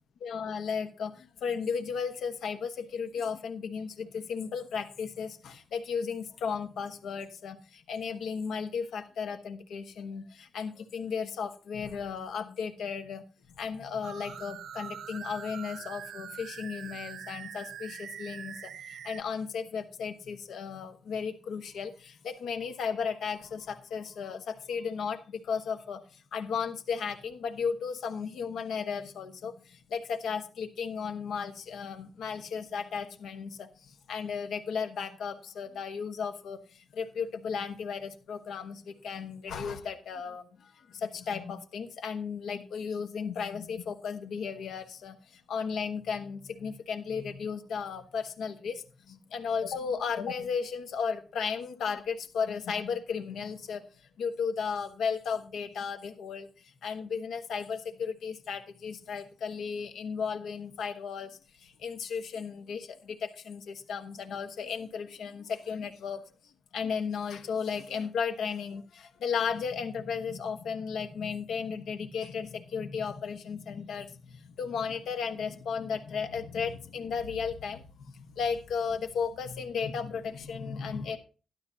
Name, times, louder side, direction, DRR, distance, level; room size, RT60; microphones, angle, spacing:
voice 1, 0.2-13.2 13.5-81.2, left 6 dB, 75° left, 7 dB, 1.1 m, -35 dB
sound 1, 14.0-19.2, right 8 dB, 70° right, 0.6 m, -43 dB
12.5 x 12.0 x 2.7 m, 0.36 s
wide cardioid pair, 175°, 0 cm